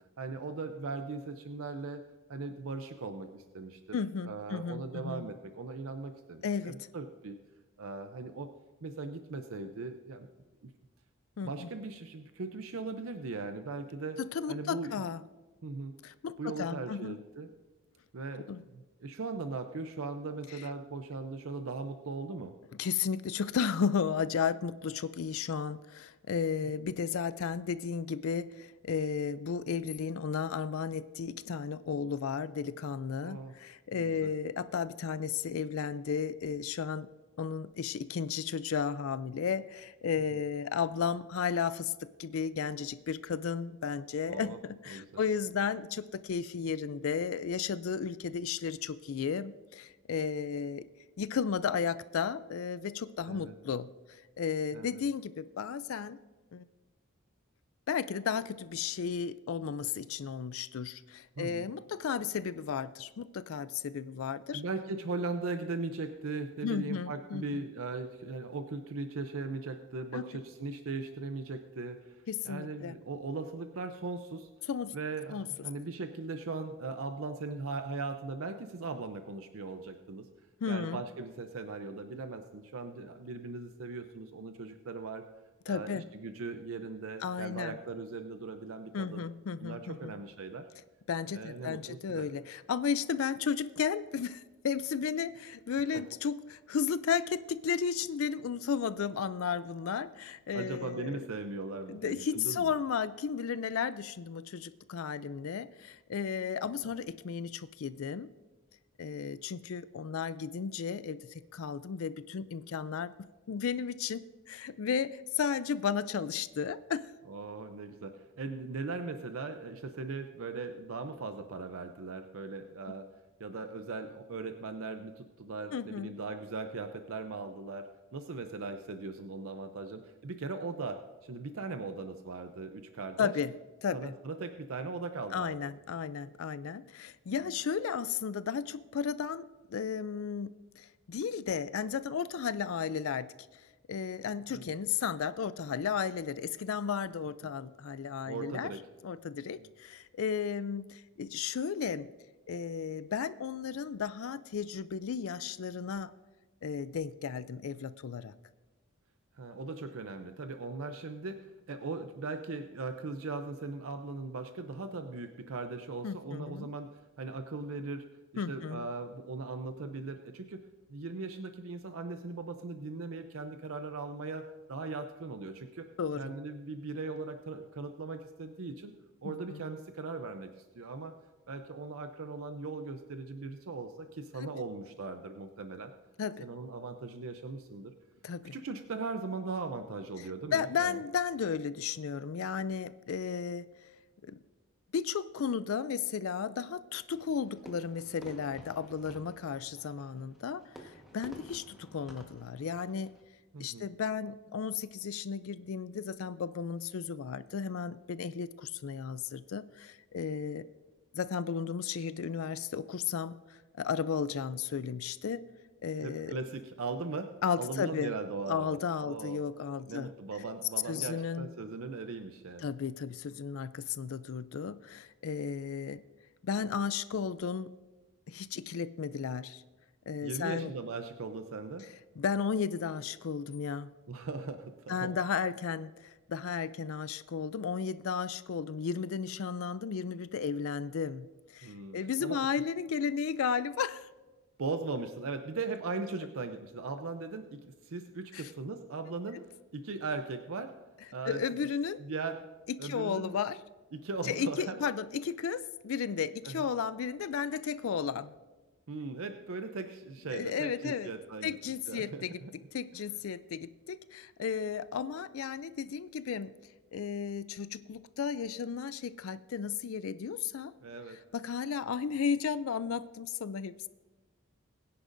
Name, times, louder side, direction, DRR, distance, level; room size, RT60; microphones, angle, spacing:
voice 1, 0.2-2.0 2.3-3.8 4.2-7.4 7.8-8.5 8.8-10.3 10.6-10.7 11.4-14.2 14.5-15.0 15.6-15.9 16.4-17.5 18.1-18.5 18.7-22.6 33.2-33.5 33.9-34.3 44.3-44.6 44.9-45.2 53.3-53.5 54.7-54.9 61.4-61.7 64.5-74.5 74.9-80.3 80.7-85.2 85.7-89.3 89.6-90.7 91.3-92.3 95.9-96.0 100.5-102.7 117.3-123.1 123.4-133.3 133.9-135.6 137.3-137.5 144.5-144.7 148.2-148.8 149.6-149.7 159.4-168.1 168.3-170.6 170.9-175.9 176.2-178.9 179.2-181.2 181.5-185.9 186.4-187.9 188.5-191.0 203.5-203.9 216.0-219.4 219.9-222.7 230.2-231.9 234.1-235.2 241.6-242.4 244.6-249.5 249.7-250.7 251.1-251.4 252.0-252.4 252.8-253.4 253.9-254.8 256.4-256.7 258.9-261.6 261.9-262.5 262.9-263.1 270.8-271.2 272.1-272.2, right 3 dB, 85° right, 7 dB, 0.6 m, -39 dB
voice 2, 3.9-5.3 6.4-6.8 11.4-11.7 14.2-15.2 16.0-17.2 18.5-18.6 20.5-20.6 22.8-37.1 37.4-50.9 51.2-56.2 56.5-56.7 57.9-64.6 66.6-67.6 70.1-70.3 72.3-73.0 74.7-74.9 75.3-75.5 80.6-81.0 85.7-86.0 87.2-87.8 88.9-90.1 91.1-101.2 101.9-108.3 109.0-113.1 113.5-117.1 125.7-126.1 133.2-133.5 133.8-134.1 135.3-143.3 143.9-148.7 149.0-152.1 152.5-156.1 156.6-158.3 166.0-166.7 168.4-168.8 176.0-176.3 179.2-179.6 184.4-184.5 186.2-186.4 188.2-188.5 190.5-193.7 194.3-194.4 194.9-203.2 203.6-210.6 211.1-215.4 215.8-216.4 217.4-218.1 218.5-220.1 220.9-221.5 222.6-226.0 226.4-227.7 228.3-229.6 230.1-230.7 232.2-233.9 234.9-244.1 248.3-248.5 251.3-252.0 252.7-253.6 254.2-258.3 260.3-261.1 261.4-262.4 262.7-266.5 266.9-270.7 271.1-273.9, left 6 dB, 85° left, 15 dB, 0.4 m, -34 dB
Fireworks, 197.1-203.2, right 1 dB, ahead, 1.3 m, -53 dB
21.5 x 10.0 x 2.6 m, 1.2 s
head